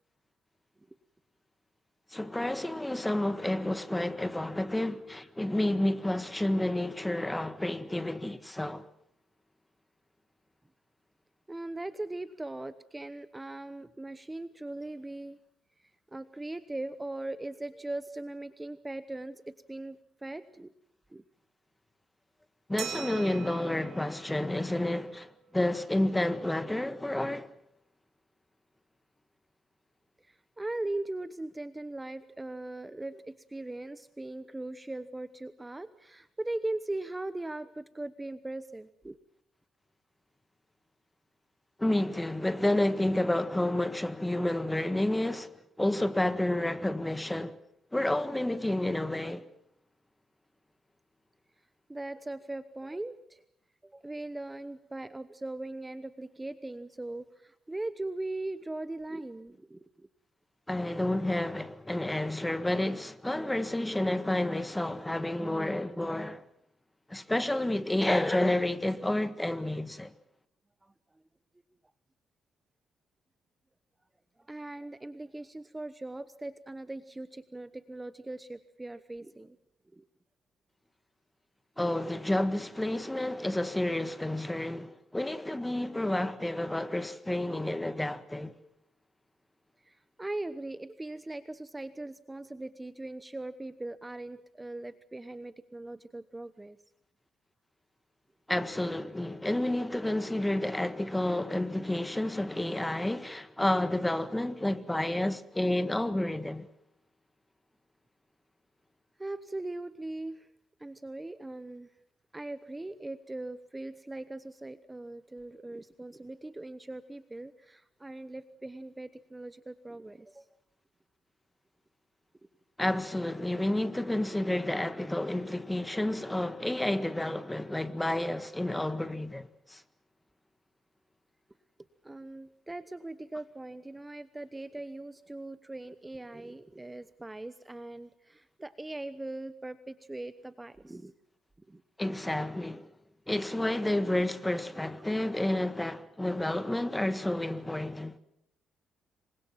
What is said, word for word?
Surprisingly, some of it was quite evocative. It made me question the nature of creativity itself. And that's a deep thought. Can a machine truly be uh, creative, or is it just mimicking patterns it's been fed? That's a million dollar question, isn't it? Does intent matter for art? I lean towards intent and lived, uh, lived experience being crucial for true art, but I can see how the output could be impressive. Me too, but then I think about how much of human learning is also pattern recognition. We're all mimicking in a way. That's a fair point. We learn by observing and replicating, so where do we draw the line? I don't have an answer, but it's conversation I find myself having more and more, especially with A I generated art and music. And the implications for jobs, that's another huge techno- technological shift we are facing. Oh, the job displacement is a serious concern. We need to be proactive about restraining and adapting. I agree. It feels like a societal responsibility to ensure people aren't uh, left behind by technological progress. Absolutely. And we need to consider the ethical implications of A I uh, development, like bias in algorithm. Absolutely. I'm sorry. Um, I agree. It uh, feels like a societal uh, responsibility to ensure people aren't left behind by technological progress. Absolutely. We need to consider the ethical implications of A I development, like bias in algorithms. Um, that's a critical point. You know, if the data used to train A I is biased, and the A I will perpetuate the bias. Exactly. It's why diverse perspective in a tech development are so important.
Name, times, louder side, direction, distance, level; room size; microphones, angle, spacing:
voice 1, 2.1-8.9 22.7-27.5 41.8-45.5 45.8-47.6 47.9-49.4 60.7-66.4 67.1-70.1 81.8-88.5 98.5-106.7 122.8-129.8 142.0-142.9 143.3-148.2, left 1 dB, 10° left, 1.6 m, -30 dB
voice 2, 11.5-15.4 16.1-19.4 19.7-20.7 21.1-21.2 30.6-39.2 51.9-53.1 53.9-57.2 57.7-59.8 74.5-79.5 80.0-80.1 90.2-96.8 109.2-110.4 110.8-111.9 112.3-120.4 132.0-141.1 146.3-146.5, right 2 dB, 15° right, 1.0 m, -39 dB
Glass, 22.8-25.2, right 9 dB, 70° right, 4.6 m, -43 dB
27.5 x 24.5 x 5.9 m
cardioid pair, 90°, 0 cm